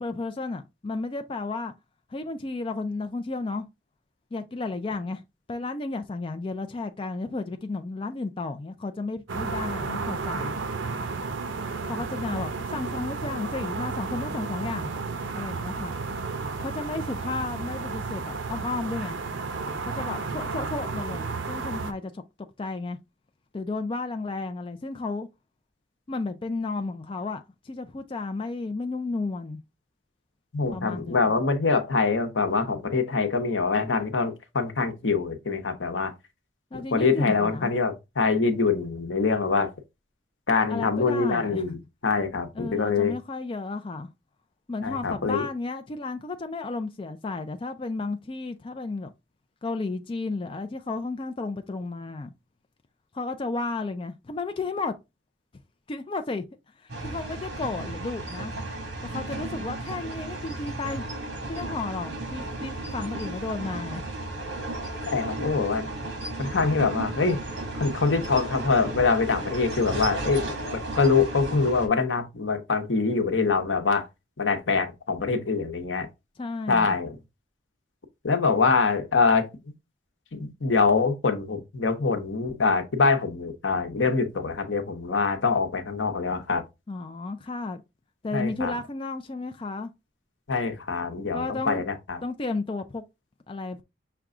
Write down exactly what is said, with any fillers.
per person อ่ะมันไม่ได้แปลว่าเฮ้ยบางทีเราคนนักท่องเที่ยวเนาะอยากกินหลายๆอย่างไงไปร้านยังอยากสั่งอย่างเดียวแล้วแชร์กันแล้วเผื่อจะไปกินขนมร้านอื่นต่อเงี้ยเขาจะไม่ไม่ได้ไม่พอใจเขาก็จะแนวแบบสั่งสองอย่างสิมาสองคนต้องสั่งสองอย่างอะไรนะคะเขาจะไม่สุภาพไม่ปฏิเสธแบบอ้อมๆด้วยไงเขาจะแบบโชะโชะโชะมาเลยซึ่งคนไทยจะตกใจไงหรือโดนว่าแรงๆอะไรซึ่งเขามันเหมือนเป็นนอมของเขาอะที่จะพูดจาไม่ไม่นุ่มนวลโหครับประมาณนึงแบบว่าเมื่อเทียบกับไทยแบบว่าของประเทศไทยก็มีแบบวัฒนธรรมที่ค่อนข้างคิวใช่ไหมครับแบบว่าเราจะประเทศไทยยืดหยุ่นเราค่อนข้างที่แบบใช้ยืดหยุ่นในเรื่องแบบว่าการอะไรทำก็ได้นู่นนี่นั่นใช่ครับเออก็เลยเราจะไม่ค่อยเยอะอะค่ะเหมือนใช่ห่อกลับครับก็เลยบ้านเนี้ยที่ร้านเขาก็จะไม่อารมณ์เสียใส่แต่ถ้าเป็นบางที่ถ้าเป็นแบบเกาหลีจีนหรืออะไรที่เขาค่อนข้างตรงไปตรงมาเขาก็จะว่าเลยไงทำไมไม่กินให้หมดกินให้หมดสิที่เขาไม่ได้โกรธหรือดุนะแต่เขาจะรู้สึกว่าแค่นี้เองก็กินกินไปไม่ต้องห่อหรอกที่ที่ฟังคนอื่นแล้วโดนมาไงใช่ครับโอ้โหว่าค่อนข้างที่แบบว่าเฮ้ยคนเขาจะช็อกครับพอเวลาไปต่างประเทศคือแบบว่าเอ้ยก็รู้ก็เพิ่งรู้ว่าวัฒนธรรมบางทีที่อยู่ประเทศเราแบบว่ามันดัดแปลงของประเทศอื่นอะไรเงี้ยใช่ใช่แล้วแบบว่าเออเดี๋ยวฝนผมเดี๋ยวฝนอ่าที่บ้านผมอ่าเริ่มหยุดตกแล้วครับเดี๋ยวผมว่าต้องออกไปข้างนอกแล้วครับอ๋อค่ะแต่ใช่มีครับธุระข้างนอกใช่ไหมคะใช่ครับเดี๋ยวก็ต้องต้องไปนะครับต้องเตรียมตัวพกอะไร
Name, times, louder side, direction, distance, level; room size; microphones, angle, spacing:
voice 1, 0.0-1.7 2.1-3.7 4.3-5.2 5.5-10.5 11.8-14.9 15.3-16.0 16.6-19.2 19.8-22.2 22.6-23.0 23.5-25.3 26.1-29.6 30.7-31.2 36.7-37.7 40.7-41.6 42.5-44.1 44.7-49.1 49.6-52.3 53.1-54.9 55.9-56.4 56.8-58.5 59.0-61.0 61.5-64.0 76.4-77.0 86.9-87.8 88.2-89.9 91.3-91.8 92.2-93.0 93.5-93.8, left 3 dB, 30° left, 0.4 m, -33 dB
sound 1, 9.3-21.9, right 4 dB, 80° right, 0.6 m, -32 dB
voice 2, 30.5-36.1 36.7-39.7 40.5-43.1 44.8-45.4 65.1-65.9 66.4-67.4 67.8-74.1 74.4-76.1 76.7-77.2 78.2-79.5 80.3-86.6 88.3-88.7 90.5-92.2, left 4 dB, 80° left, 0.9 m, -24 dB
sound 2, 56.9-71.9, right 2 dB, 65° right, 1.9 m, -34 dB
5.9 x 2.3 x 3.6 m
head